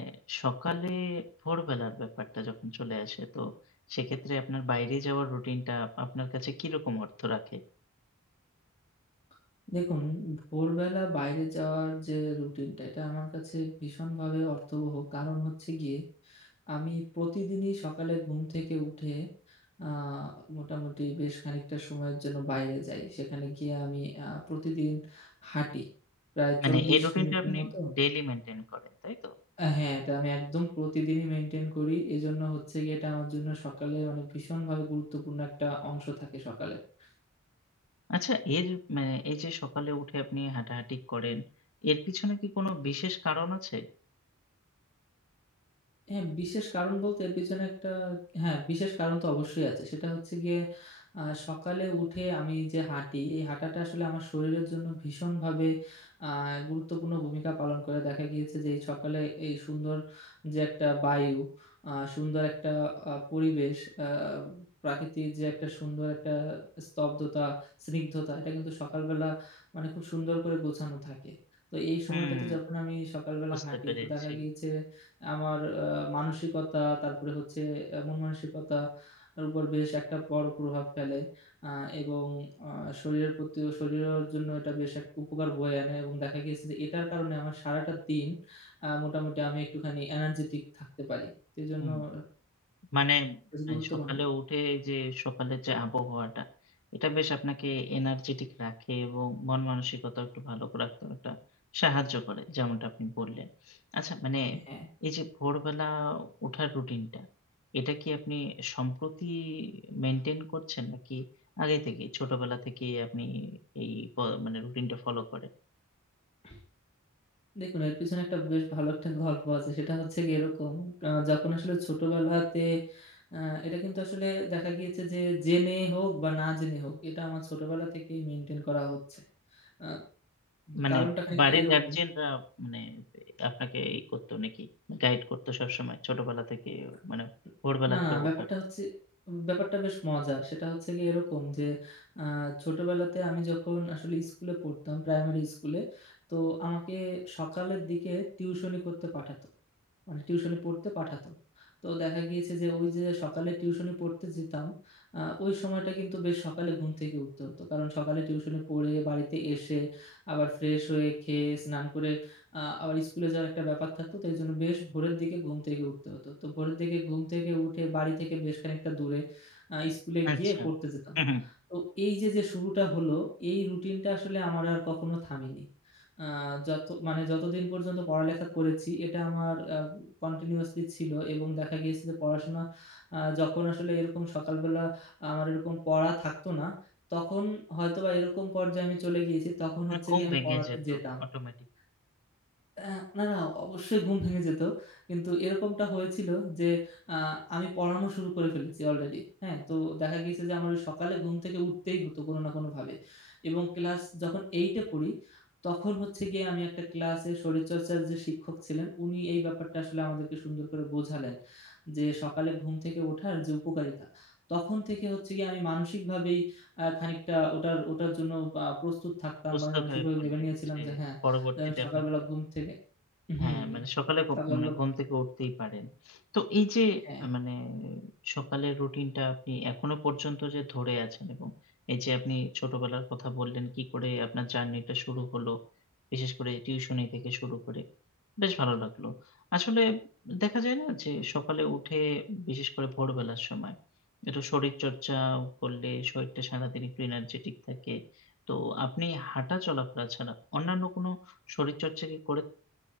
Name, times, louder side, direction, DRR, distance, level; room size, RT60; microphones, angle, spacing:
voice 1, 0.0-3.5 3.9-7.6 26.6-29.3 38.1-41.4 41.8-43.9 72.1-72.6 73.5-74.4 91.8-92.0 92.9-93.4 93.7-96.4 97.0-101.4 101.7-104.6 105.0-107.3 107.7-111.2 111.6-115.5 130.7-133.0 133.4-137.3 137.6-138.3 170.2-170.7 171.2-171.4 189.9-190.8 191.3-191.5 219.5-220.3 220.8-221.0 221.2-222.0 223.4-231.5 231.9-235.6 236.1-237.8 238.4-239.1 239.5-240.0 240.2-243.8 244.2-248.0 248.5-251.2 251.5-252.4, left 3 dB, 75° left, 10 dB, 1.5 m, -32 dB
voice 2, 9.7-25.9 26.4-27.9 29.6-36.8 46.1-67.5 67.8-71.3 71.7-91.3 91.6-92.2 93.5-94.2 104.7-104.9 116.4-116.6 117.5-129.2 129.5-130.0 130.7-132.0 137.9-138.9 139.3-149.3 150.1-171.2 171.7-175.6 175.9-186.7 187.1-191.2 192.8-206.7 206.9-221.2 221.6-222.7 223.3-223.8 224.4-224.8 227.1-227.3, left 1 dB, 30° left, -1 dB, 3.0 m, -32 dB
25.5 x 9.2 x 3.2 m, 0.39 s
head